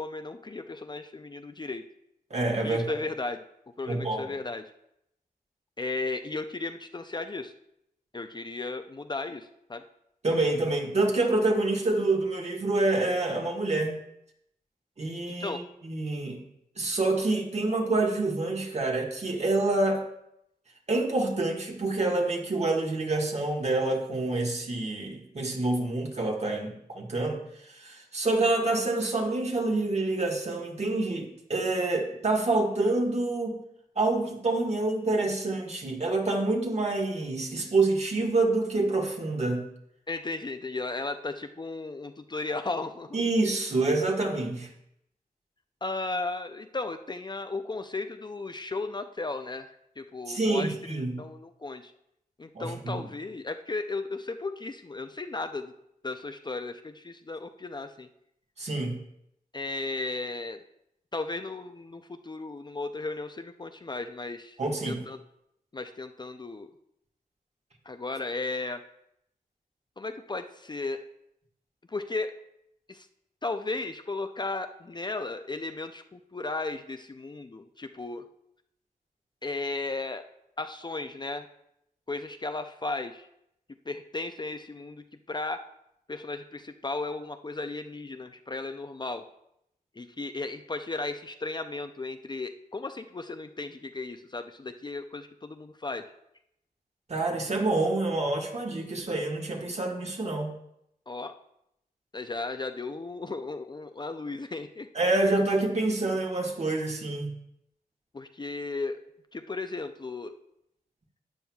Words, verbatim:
o homem não cria personagem feminino direito. É, é isso é verdade. O problema é, é que isso é verdade. É, e eu queria me distanciar disso. Eu queria mudar isso, sabe? Também, também. Tanto que a protagonista do, do meu livro é, é uma mulher. E, então, e só que tem uma coadjuvante, cara, que ela é importante porque ela é meio que o elo de ligação dela com esse, com esse novo mundo que ela tá encontrando. Só que ela tá sendo somente elo de ligação, entende? É, tá faltando algo que torne ela interessante. Ela tá muito mais expositiva do que profunda. Entendi, entendi. Ela, ela tá tipo um, um tutorial. Isso, exatamente. Ah, então, tem a- o conceito do show not tell, né? Tipo, Sim, mostre, sim. então não conte. Então, Nossa, talvez. É porque eu, eu sei pouquíssimo, eu não sei nada da sua história, né? Fica difícil da- opinar, assim. sim. É, talvez no, no futuro, numa outra reunião, você me conte mais, mas Conto sim. tentando, mas tentando agora é. Como é que pode ser? Porque es- talvez colocar nela elementos culturais desse mundo, tipo é, ações, né? Coisas que ela faz que pertencem a esse mundo que pra personagem principal é uma coisa alienígena, que pra ela é normal. E que e aí pode gerar esse estranhamento entre. Como assim que você não entende o que que é isso, sabe? Isso daqui é coisa que todo mundo faz. Cara, isso é bom, é uma ótima dica isso aí. Eu não tinha pensado nisso, não. Ó, já, já deu um- um- uma luz, hein? É, eu já tô aqui pensando em umas coisas assim. Porque, que, por exemplo,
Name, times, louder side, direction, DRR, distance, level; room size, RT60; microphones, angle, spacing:
voice 1, 0.0-1.8 2.6-3.4 3.8-4.7 5.8-7.5 8.1-9.8 15.4-15.6 40.1-43.2 45.8-51.9 52.4-55.7 56.0-58.1 59.5-60.6 61.1-64.6 64.8-65.2 65.7-66.7 67.9-68.8 70.0-71.0 71.9-72.3 72.9-73.1 73.4-78.2 79.4-80.2 80.6-81.5 82.1-83.3 83.9-85.6 86.1-89.2 90.0-96.0 101.1-101.3 102.1-104.9 108.1-109.0 109.3-110.3, left 3 dB, 30° left, 8 dB, 0.5 m, -35 dB
voice 2, 2.3-2.8 3.9-4.3 10.2-13.9 15.0-16.4 16.8-20.0 20.9-27.4 27.7-33.6 34.0-39.7 43.1-44.7 50.3-51.2 52.6-53.0 58.6-59.0 64.6-65.0 97.1-100.5 105.0-107.3, right 2 dB, 45° right, 0 dB, 1.7 m, -27 dB
12.5 x 9.1 x 2.4 m, 0.78 s
wide cardioid pair, 90°, 15 cm